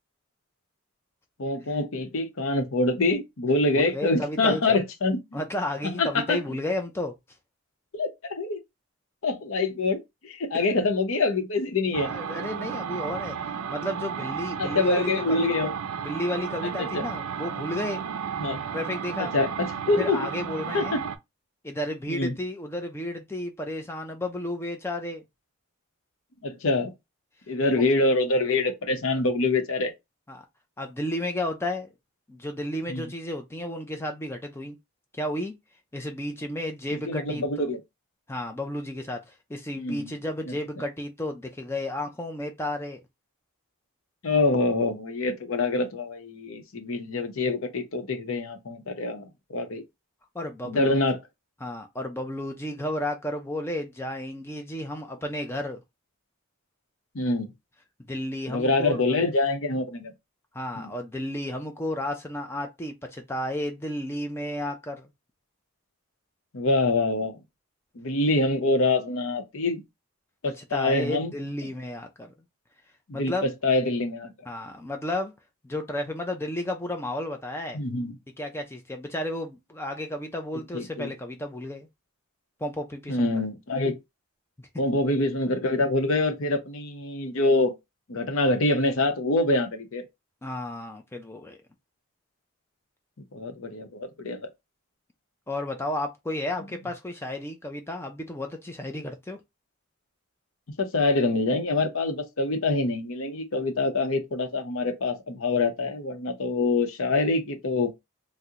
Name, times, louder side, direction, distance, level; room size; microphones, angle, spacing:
voice 1, 1.4-5.2 6.0-6.4 7.9-8.6 9.2-12.1 14.6-15.7 16.8-17.1 18.4-18.6 19.2-20.3 20.7-21.0 22.1-22.4 26.4-26.9 27.5-29.9 32.9-33.0 37.1-37.8 39.8-40.1 40.5-40.6 44.2-49.8 50.7-51.2 57.1-57.5 58.5-60.1 60.8-60.9 66.5-67.4 68.0-69.8 70.4-71.3 73.1-74.3 77.7-78.1 80.7-81.1 83.1-84.0 84.8-87.8 88.1-90.0 93.2-94.5 100.8-107.9, left 2 dB, 65° left, 0.7 m, -25 dB
voice 2, 3.8-4.8 5.3-7.1 10.5-10.7 12.0-13.4 13.7-15.5 16.0-18.1 18.7-19.3 20.0-21.0 21.6-25.2 30.3-30.4 30.8-31.9 32.3-34.8 35.1-35.5 35.9-37.7 38.3-43.0 50.3-51.0 51.6-55.8 58.1-59.0 60.5-65.1 70.4-72.3 73.1-73.5 74.5-75.3 75.6-77.8 78.4-81.9 82.6-83.3 90.4-91.6 95.5-99.4, left 1 dB, 10° left, 0.4 m, -32 dB
sound 1, 11.9-21.2, right 7 dB, 85° right, 0.4 m, -33 dB
3.7 x 2.1 x 2.8 m
head